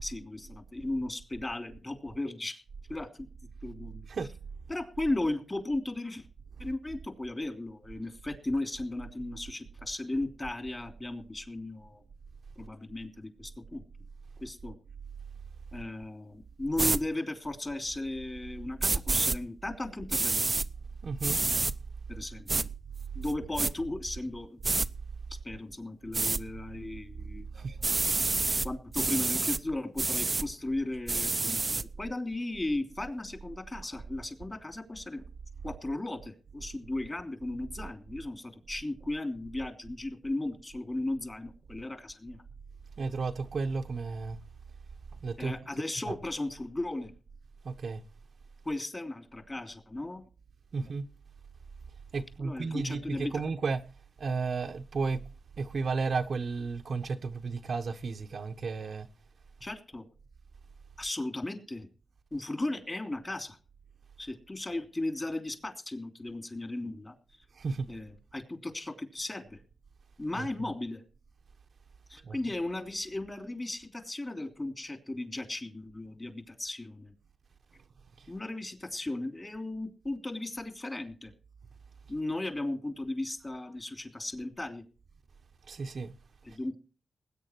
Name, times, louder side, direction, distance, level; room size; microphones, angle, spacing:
voice 1, 0.0-2.6 2.9-3.3 3.6-4.0 4.7-6.2 6.6-12.0 12.6-13.8 14.4-14.7 15.7-20.4 22.1-22.7 23.1-24.6 25.4-28.3 28.6-35.2 35.6-42.4 45.4-47.1 48.6-50.2 52.4-53.3 59.6-60.0 61.0-61.9 62.3-63.6 64.2-67.1 67.9-69.6 70.2-71.0 72.1-77.1 78.3-81.3 82.1-84.8 86.4-86.8, left 2 dB, 25° left, 3.1 m, -36 dB
sound 1, 16.8-17.0 18.8-19.4 20.1-20.7 21.2-21.7 22.5-22.7 23.2-23.7 24.6-24.9 26.1-26.4 27.8-28.7 28.9-29.6 30.0-30.5 31.1-31.8, right 3 dB, 30° right, 0.7 m, -28 dB
voice 2, 21.0-21.4 27.5-27.8 43.0-44.4 45.2-45.5 46.1-46.2 47.6-48.0 50.7-51.1 52.1-53.8 54.2-55.3 55.6-59.1 67.5-67.9 70.4-70.5 72.2-72.4 78.2-78.3 85.7-86.1, right 4 dB, 65° right, 1.0 m, -33 dB
20.0 x 9.0 x 4.5 m
wide cardioid pair, 95°, 0 cm